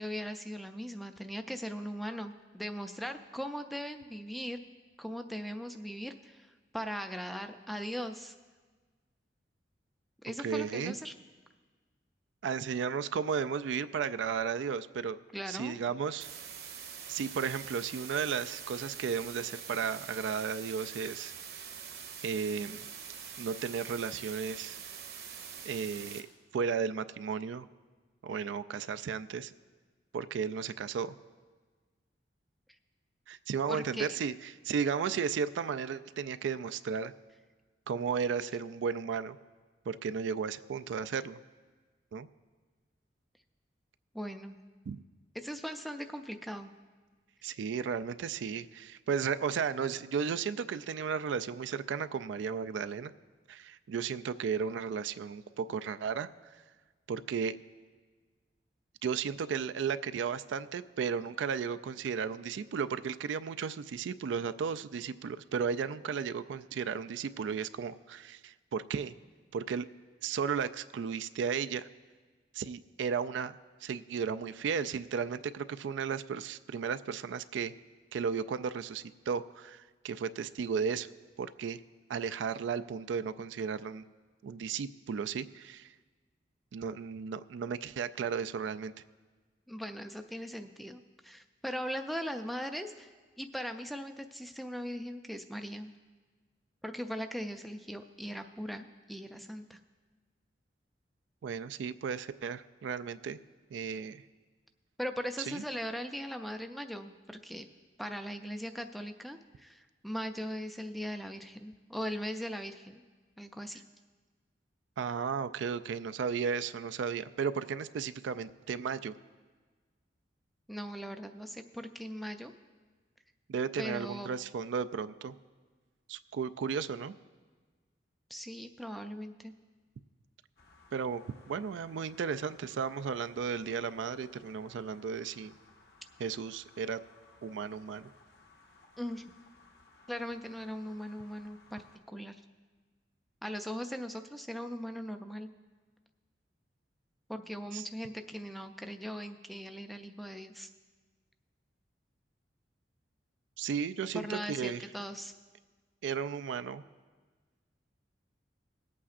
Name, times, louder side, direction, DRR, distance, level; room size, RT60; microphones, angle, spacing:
voice 1, 0.0-4.6 5.0-8.3 10.2-11.1 15.3-15.7 33.7-34.1 44.1-44.6 45.3-46.7 89.7-93.1 93.4-95.9 96.8-99.8 105.0-107.7 108.0-113.0 113.4-113.8 120.7-122.5 123.8-124.3 128.3-129.5 139.0-139.3 140.1-142.4 143.4-145.5 147.3-150.7 154.1-155.3, equal, ahead, 7 dB, 0.4 m, -39 dB
voice 2, 10.4-10.9 12.4-15.2 15.5-16.3 17.1-21.7 22.2-22.9 23.4-24.8 25.6-26.3 26.5-27.7 28.2-29.5 30.1-31.1 33.3-37.1 37.9-39.4 39.9-41.4 42.1-42.3 44.9-45.0 47.4-53.1 53.5-56.3 57.1-57.6 59.0-69.1 69.5-69.9 70.2-71.9 72.5-73.6 73.8-77.7 78.1-81.1 81.4-81.8 82.1-84.0 84.4-85.9 86.7-88.9 101.4-103.4 103.7-104.2 105.5-105.6 115.0-119.1 123.5-125.3 126.1-127.1 130.9-135.5 136.2-137.0 137.4-138.1 147.7-147.9 153.6-154.8 156.0-156.8, right 6 dB, 85° right, 12 dB, 0.3 m, -34 dB
sound 1, 16.2-26.2, right 7 dB, 55° right, 0.9 m, -45 dB
sound 2, 130.6-142.0, left 3 dB, 65° left, 1.1 m, -61 dB
21.5 x 8.5 x 2.5 m, 1.4 s
head